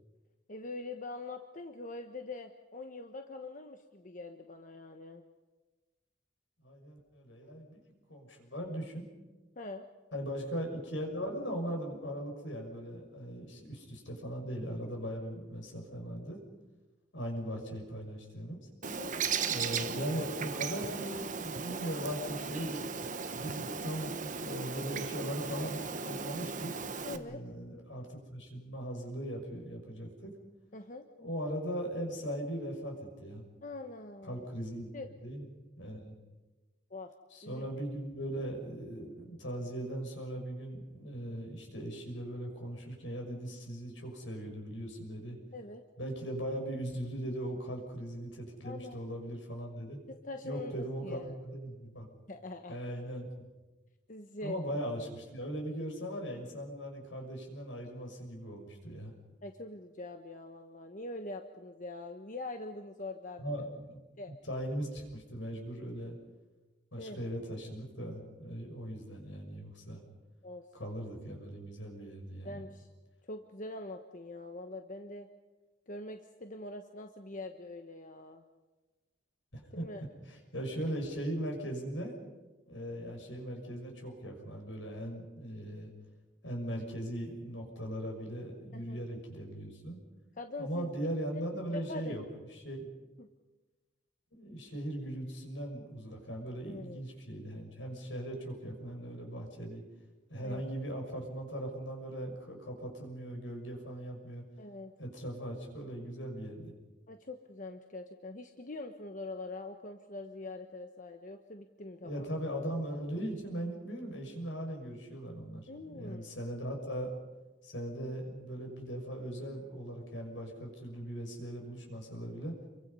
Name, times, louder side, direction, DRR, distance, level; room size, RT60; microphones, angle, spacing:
voice 1, 0.5-5.2 9.6-9.9 18.8-19.2 27.0-27.5 30.7-31.1 33.6-34.5 34.9-35.1 36.9-37.1 37.4-37.7 45.5-45.8 48.6-49.0 50.2-51.4 52.3-52.8 54.1-54.6 59.4-63.4 64.2-64.3 67.0-67.2 70.4-70.9 72.4-72.9 73.2-75.3 75.9-78.4 79.7-80.0 88.7-89.0 90.4-90.9 91.3-91.4 91.7-92.2 93.2-93.3 96.6-97.0 100.4-100.6 104.6-104.9 107.1-112.3 115.7-116.3, left 2 dB, 45° left, 5 dB, 1.2 m, -43 dB
voice 2, 6.6-7.8 8.1-9.0 10.1-16.4 17.1-18.6 19.4-22.8 23.3-30.3 31.2-33.4 34.2-35.4 35.8-36.1 37.3-45.4 46.0-50.0 50.4-52.1 52.7-53.5 54.4-59.1 63.4-64.0 64.3-66.2 66.9-70.0 70.7-72.6 79.5-79.8 80.3-82.2 82.7-85.9 86.4-90.0 90.6-92.2 92.6-92.9 94.3-99.8 100.3-104.4 105.0-106.7 112.0-117.1 117.6-122.5, equal, 80° left, 2 dB, 6.2 m, -39 dB
Bird, 18.8-27.2, right 5 dB, 45° right, 1.2 m, -37 dB
29.0 x 23.5 x 5.6 m, 1.2 s
head